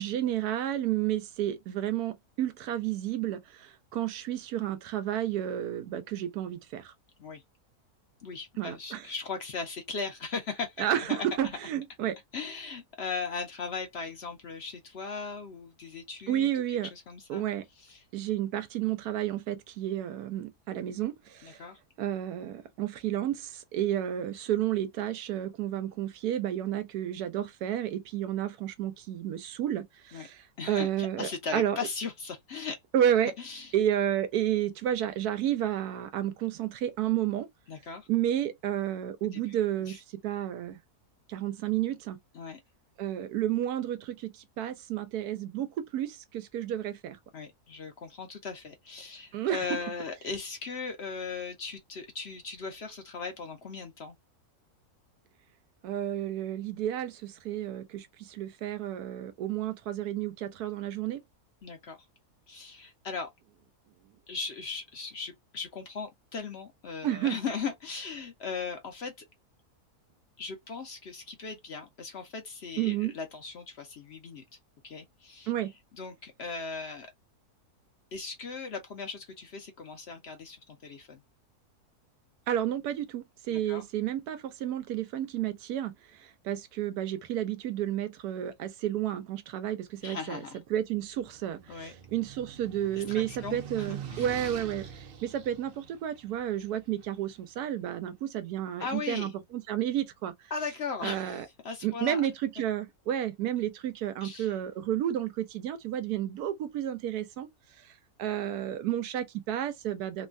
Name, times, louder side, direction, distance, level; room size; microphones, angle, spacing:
voice 1, 0.0-6.9 8.6-9.0 10.8-12.2 16.3-16.9 17.3-17.7 18.1-21.6 22.0-31.8 32.9-33.3 33.7-37.5 38.1-40.8 41.3-42.2 43.0-47.2 49.3-49.8 55.8-61.2 67.0-67.4 72.8-73.1 75.5-75.7 82.5-90.4 90.7-100.3 101.0-101.5 101.8-107.5 108.2-110.3, right 11 dB, 85° right, 1.1 m, -31 dB
voice 2, 8.2-11.2 12.3-16.5 16.9-17.5 17.9-18.0 21.4-21.8 30.1-30.3 30.6-32.8 33.4-33.7 37.7-38.1 39.3-39.4 39.9-40.0 42.3-42.6 47.3-54.2 61.6-62.0 62.5-63.3 64.3-69.3 70.4-74.4 74.8-75.5 75.9-77.1 78.1-81.2 83.5-83.8 90.0-90.6 91.7-91.9 92.9-94.2 98.8-99.3 100.5-102.2 104.2-104.6, left 5 dB, 55° left, 0.8 m, -38 dB
sound 1, 90.9-97.2, right 8 dB, 60° right, 0.6 m, -44 dB
3.0 x 2.2 x 2.4 m
omnidirectional pair, 1.6 m